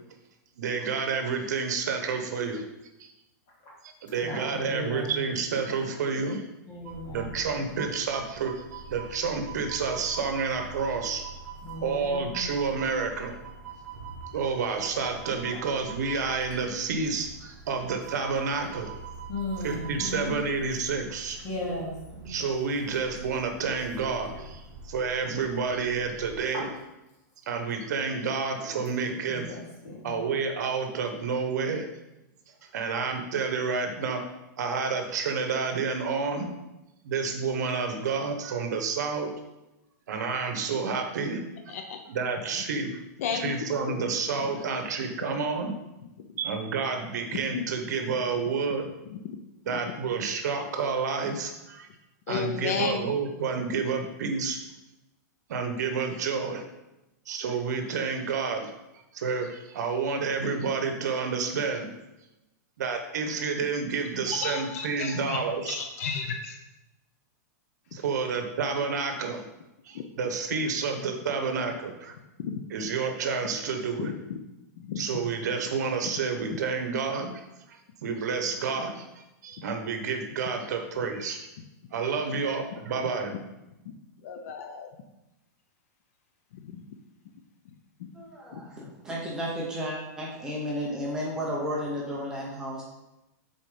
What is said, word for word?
They got everything settled for you. They got everything settled for you. The trumpets are the trumpets are sung across all through America. Oh, Vasata, because we are in the feast of the tabernacle, mm. fifty-seven eighty-six. Yes. So we just want to thank God for everybody here today, and we thank God for making a way out of nowhere. And I'm telling you right now, I had a Trinidadian on, this woman of God from the south, and I am so happy that she she's from the south and she come on, and God began to give her a word that will shock her life and Amen. Give her hope and give her peace and give her joy. So we thank God for, I want everybody to understand that if you didn't give the seventeen dollars for the tabernacle, the feast of the tabernacle, is your chance to do it. So we just want to say we thank God, we bless God, and we give God the praise. I love you all. Bye-bye. Thank you, Doctor Jack. Amen and amen. What a word in the Doorland house.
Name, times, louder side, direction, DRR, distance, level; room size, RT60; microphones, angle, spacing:
voice 1, 0.6-2.6 3.0-3.1 4.1-6.4 7.1-11.2 11.8-13.4 14.3-18.9 19.6-21.4 22.3-26.7 27.5-29.6 30.0-31.8 32.7-34.2 34.6-36.5 37.0-39.3 40.1-41.4 41.7-41.8 42.1-42.9 43.3-45.7 46.4-48.9 49.6-51.9 52.3-54.6 55.5-56.6 57.3-58.7 59.1-61.9 62.8-65.8 67.9-69.4 69.8-72.1 72.7-74.1 75.0-77.3 77.7-79.1 79.4-81.5 81.9-83.3, right 5 dB, 65° right, 5 dB, 1.2 m, -29 dB
voice 2, 4.2-5.2 6.7-7.6 11.6-12.5 19.3-20.4 21.4-22.3 26.5-26.7 29.3-29.6 29.8-30.1, left 1 dB, 35° left, -4 dB, 2.7 m, -36 dB
sound 1, 6.8-26.4, right 5 dB, 40° right, 1.5 m, -44 dB
voice 3, 41.7-42.0 43.2-44.0 44.4-44.5 47.3-47.6 49.1-49.2 49.7-49.8 52.3-53.1 64.3-66.6 69.9-70.0 72.4-72.6 74.0-74.4 74.8-75.0 79.6-79.7 83.9-84.0 84.2-84.9 86.5-86.8 88.5-88.6, left 6 dB, 50° left, 5 dB, 0.7 m, -33 dB
voice 4, 88.1-92.8, equal, 5° right, -5 dB, 1.0 m, -33 dB
7.3 x 4.3 x 5.2 m, 0.96 s
supercardioid pair, 170°, 10 cm